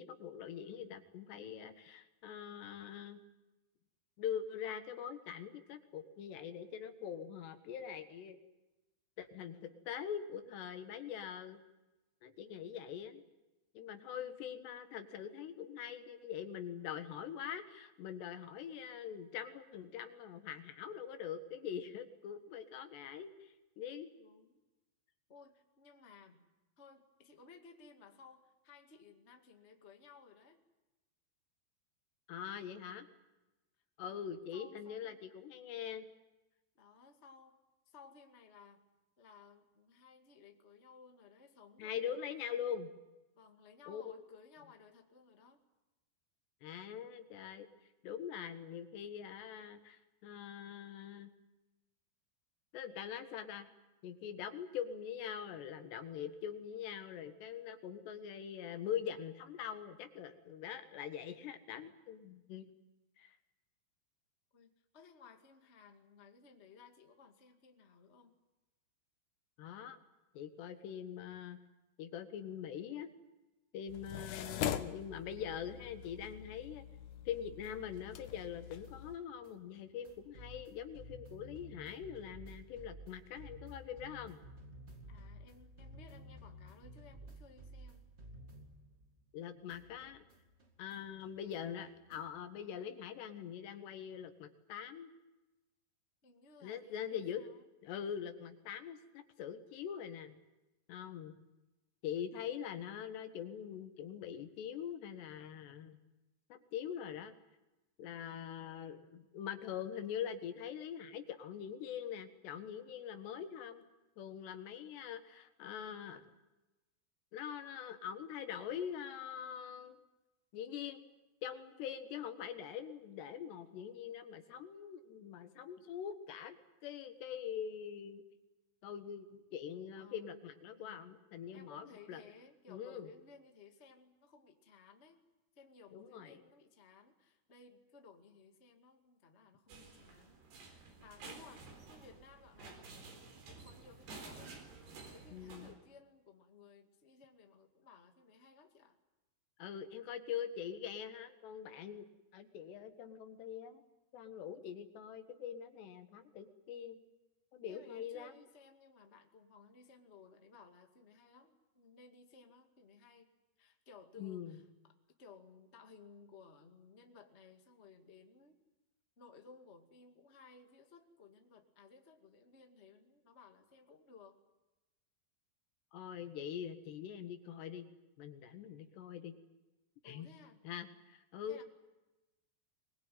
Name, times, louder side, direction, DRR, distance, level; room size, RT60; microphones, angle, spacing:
voice 1, 0.0-3.2 4.2-8.4 9.2-11.6 12.2-13.2 13.8-24.1 32.3-33.1 34.0-36.1 41.8-42.9 43.9-44.0 46.6-47.7 48.0-51.3 52.7-53.7 54.0-62.7 63.2-63.4 69.6-70.0 70.4-71.6 72.0-73.1 73.7-76.9 77.3-84.4 89.3-90.2 90.8-95.1 96.6-97.5 97.8-100.4 100.9-101.4 102.0-106.0 106.5-107.3 108.0-113.8 114.2-116.3 117.3-120.0 120.5-121.0 121.4-126.6 126.8-128.2 128.8-132.2 132.7-133.1 135.9-136.4 145.3-145.7 149.6-153.8 154.1-157.0 157.5-158.3 164.2-164.6 175.9-177.9 178.2-179.4 180.0-180.3 180.7-181.6, left 8 dB, 85° left, 8 dB, 3.7 m, -43 dB
voice 2, 24.2-24.5 25.3-26.5 26.8-30.6 34.0-34.3 34.5-35.3 36.7-37.6 37.9-38.8 39.2-42.5 43.3-45.6 64.5-68.3 85.1-88.1 96.2-97.6 129.9-130.4 130.8-131.2 131.5-135.2 135.5-144.6 145.1-149.0 157.7-163.3 163.6-164.6 165.2-168.6 169.2-174.4 180.0-180.6 181.5-181.6, left 5 dB, 30° left, 4 dB, 1.3 m, -59 dB
sound 1, 73.9-79.2, left 10 dB, 65° left, 2.0 m, -43 dB
sound 2, 77.1-89.4 89.7-92.5, equal, 40° right, 0.9 m, -55 dB
sound 3, 139.7-145.8, right 3 dB, 75° right, 6.0 m, -52 dB
23.5 x 21.0 x 9.3 m, 1.0 s
omnidirectional pair, 4.8 m